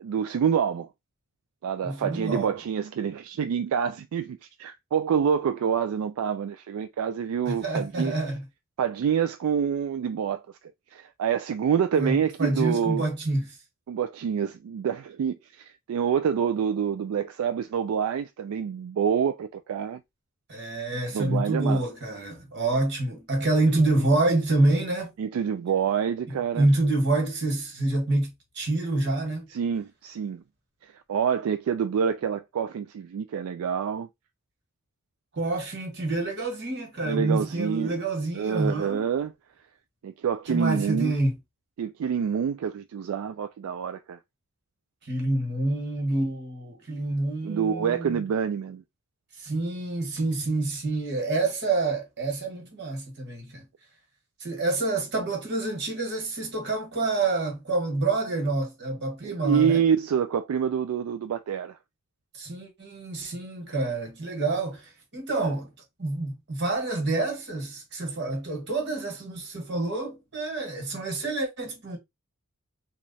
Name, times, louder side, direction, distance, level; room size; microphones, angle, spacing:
voice 1, 0.0-0.9 1.6-8.1 8.8-10.4 10.9-13.1 13.9-20.0 21.1-21.8 25.2-26.7 29.5-30.4 30.8-34.1 37.0-37.9 38.3-39.3 40.0-41.2 41.8-44.2 47.4-48.8 59.2-61.8, right 7 dB, 80° right, 0.3 m, -27 dB
voice 2, 1.8-2.5 7.4-8.4 12.0-13.6 20.5-25.1 26.5-29.5 35.3-39.0 40.5-41.4 45.0-48.2 49.4-53.6 54.4-59.8 62.3-65.7 66.0-72.0, right 2 dB, 50° right, 1.5 m, -27 dB
3.1 x 2.4 x 4.0 m
head